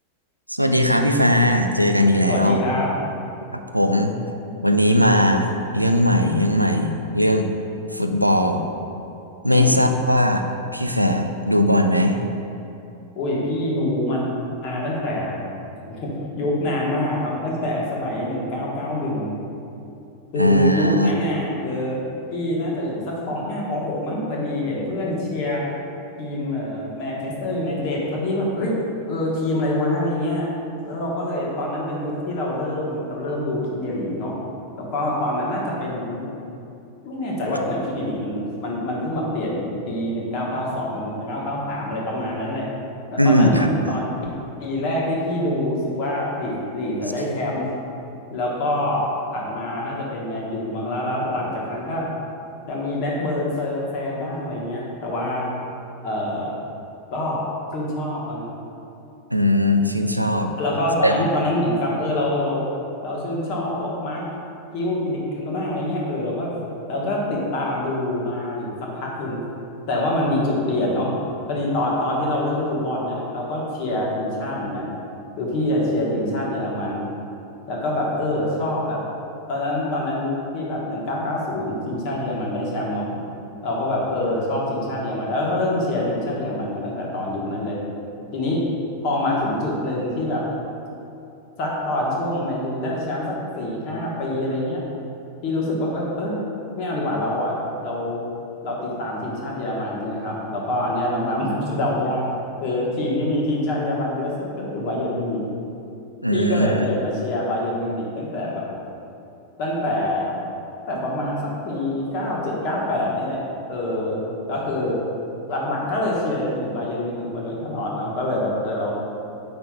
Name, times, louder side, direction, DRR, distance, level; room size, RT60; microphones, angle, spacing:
voice 1, 0.5-2.6 3.5-4.1 4.6-7.5 7.9-8.6 9.4-10.5 10.7-12.2 20.3-21.1 43.2-43.7 59.3-60.5 61.0-61.1 106.2-106.9, left 1 dB, 90° right, 6 dB, 0.3 m, -19 dB
voice 2, 2.3-3.0 9.5-9.8 13.1-14.2 14.6-15.4 15.9-16.0 16.4-19.3 20.3-22.0 22.3-25.6 26.2-28.7 29.1-30.5 30.8-34.3 34.8-36.3 37.0-42.7 43.1-44.1 44.6-47.7 48.3-49.1 49.3-52.1 52.7-55.5 56.0-56.5 57.1-57.5 57.7-58.5 60.6-62.7 63.0-64.2 64.7-66.5 66.9-69.4 69.9-71.1 71.5-74.9 75.4-77.0 77.7-79.0 79.5-83.3 83.6-87.8 88.3-88.6 89.0-90.4 91.6-94.8 95.4-96.4 96.8-97.6 97.8-98.2 98.6-102.3 102.6-105.4 106.3-108.7 109.6-110.3 110.9-111.4 111.6-113.4 113.7-114.2 114.5-114.9 115.5-118.9, left 1 dB, 45° left, -3 dB, 1.4 m, -25 dB
7.6 x 5.7 x 2.4 m, 2.7 s
figure-of-eight pair, 90°, 0 cm